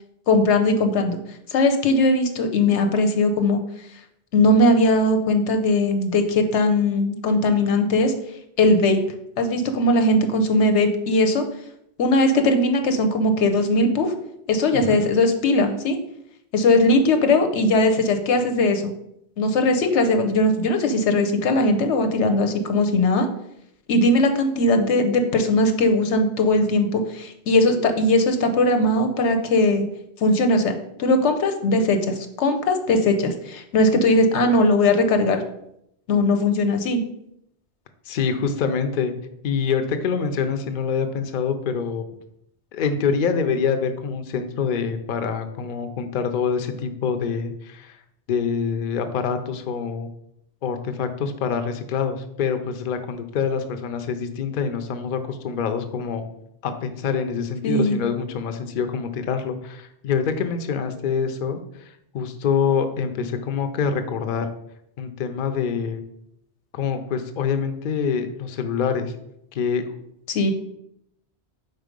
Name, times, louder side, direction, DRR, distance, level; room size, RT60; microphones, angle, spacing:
voice 1, 0.3-1.2 1.5-3.6 4.3-8.1 8.6-9.0 9.4-11.4 12.0-14.1 14.5-16.0 16.5-18.9 19.4-23.3 23.9-29.8 30.2-30.7 31.0-35.4 36.1-37.0 57.6-58.0 70.3-70.5, left 2 dB, 90° left, 6 dB, 1.0 m, -19 dB
voice 2, 38.1-39.1 39.4-42.0 42.7-48.0 48.3-50.1 50.6-56.3 56.6-61.6 62.1-64.5 65.0-66.0 66.7-69.1 69.5-69.9, left 6 dB, 55° left, 8 dB, 0.6 m, -25 dB
4.7 x 4.1 x 5.1 m, 0.77 s
omnidirectional pair, 1.2 m